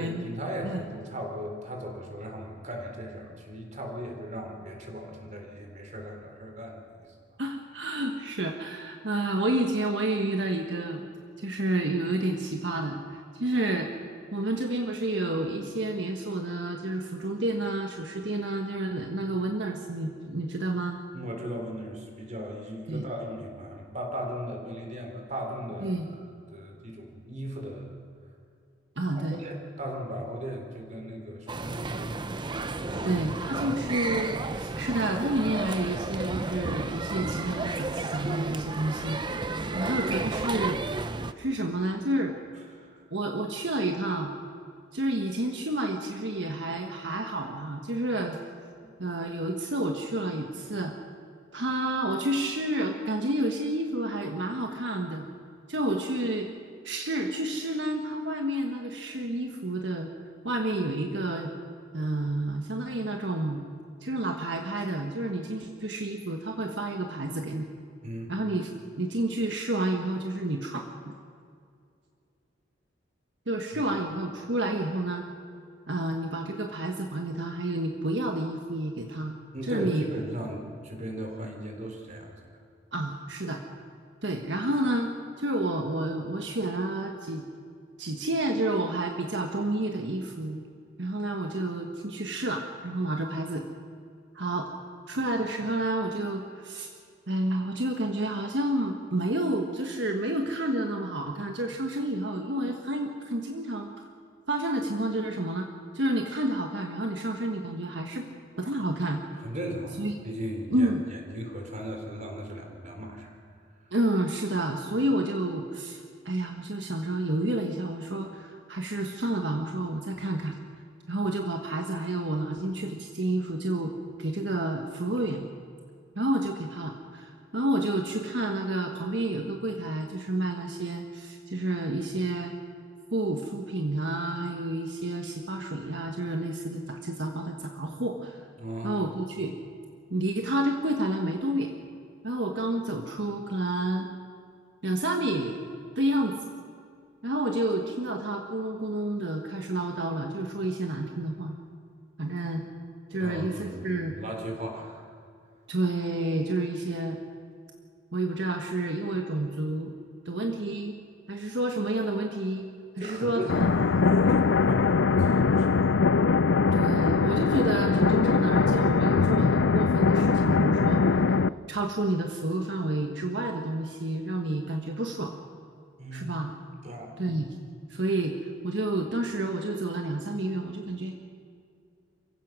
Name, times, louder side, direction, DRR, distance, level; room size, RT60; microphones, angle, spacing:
voice 1, 0.0-6.9 21.1-25.9 26.5-28.0 29.1-32.1 32.9-33.2 33.6-33.7 39.6-39.9 42.7-43.0 48.8-48.9 68.0-68.3 73.7-73.9 79.5-82.3 109.4-113.4 138.6-139.0 153.2-155.0 163.0-166.0 176.0-176.3 176.8-177.1, equal, 40° right, 3 dB, 3.9 m, -37 dB
voice 2, 7.4-11.1 11.4-13.9 14.3-21.0 22.9-23.0 25.8-26.1 29.0-29.4 33.0-39.5 39.7-40.8 41.4-42.3 43.1-44.3 44.9-48.4 49.0-50.9 51.5-55.3 55.7-56.5 56.8-60.1 60.4-61.5 61.9-63.6 64.0-67.7 68.3-71.1 73.5-75.3 75.9-79.4 79.7-80.1 82.9-83.6 84.2-85.1 85.4-87.4 88.0-90.6 91.0-93.7 94.3-94.7 95.1-96.9 97.3-103.9 104.5-105.7 105.9-108.3 108.6-109.2 110.0-110.1 110.7-111.0 113.9-116.0 116.2-120.6 121.1-123.9 124.2-125.5 126.1-132.5 133.1-138.4 138.8-139.5 140.1-141.7 142.2-144.1 144.8-145.6 145.9-146.4 147.2-151.6 152.2-152.6 153.1-154.2 155.7-157.2 158.1-159.9 160.2-161.0 161.3-162.7 163.0-163.7 166.7-171.4 171.7-175.4 176.1-176.5 177.2-177.5 177.9-181.3, right 1 dB, 75° right, 3 dB, 1.5 m, -30 dB
sound 1, 31.5-41.3, right 3 dB, 25° right, 0.7 m, -32 dB
sound 2, 163.5-171.5, left 4 dB, 70° left, 0.5 m, -22 dB
29.0 x 16.0 x 6.2 m, 2.3 s
head